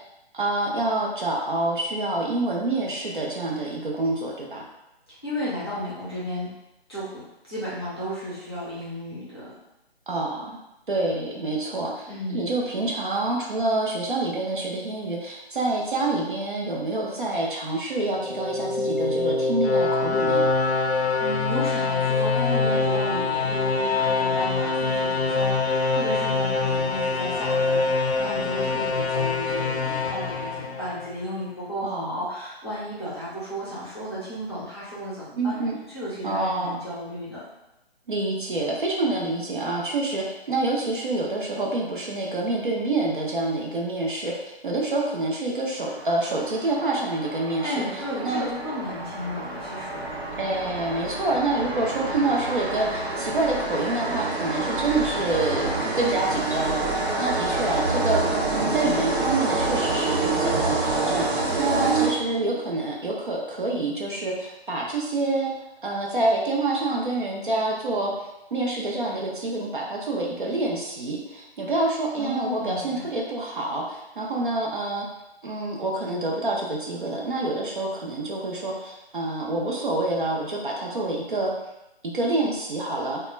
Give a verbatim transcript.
啊，要找需要英文面试的这样的一个工作，对吧？因为来到美国这边，就基本上都是需要英语的。哦，对，没错。你嗯。就平常除了学校里边的学的英语，在家里边有没有在尝试要提高一下自己的这个听力啊、口语呢？嗯，有时候学校开会的时候也会有妈妈去做介绍，特别是可能如果是在下课，他们就会特别在意这个你后面的怎么办，自己英语不够好，万一表达不出我想说的，听不懂他说的怎么办？嗯哼，这个其实还是蛮哦。焦虑的。理解，非常能理解啊，确实，那尤其是有的时候并不是那个面对面的这样的一个面试，有的时候可能是一个手呃手机电话上面的一个面试，哎，对，这个那就更难听懂了，其实。哎，没错儿，那如果说碰到是一个奇怪的口音的话，可能是真的是更加紧张了。那的确啊，这个嗯，在语言方面呢，确实是一个呃挑战。那其实有可能有可可以就是把这些呃在电话上跟人家做面试的这样的一个机会，你把它作为一个练习。你不要说，哎呀，我表现特哦。别不好，然后呢，呃，嗯，我可能得不到这个机会了。那有的时候可能就会说，呃，我无所谓了，我就把它作为一个一个练习好了。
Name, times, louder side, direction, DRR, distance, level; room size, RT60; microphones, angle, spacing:
voice 1, 0.3-4.6 10.1-10.6 10.9-12.1 12.3-20.4 31.8-32.2 35.4-35.8 36.2-36.8 38.1-44.3 44.6-48.4 50.4-58.2 58.5-65.5 65.8-68.1 68.5-75.1 75.4-81.5 82.0-83.2, right 2 dB, 55° right, -2 dB, 0.5 m, -27 dB
voice 2, 5.1-6.5 6.9-9.5 12.1-12.5 21.2-37.5 47.6-50.1 72.2-73.1, equal, 25° left, -9 dB, 0.6 m, -33 dB
sound 1, 18.1-31.2, left 3 dB, 90° left, 0.5 m, -24 dB
sound 2, 45.8-62.6, right 3 dB, 85° right, 0.8 m, -27 dB
2.2 x 2.1 x 3.1 m, 0.92 s
hypercardioid pair, 175°, 32 cm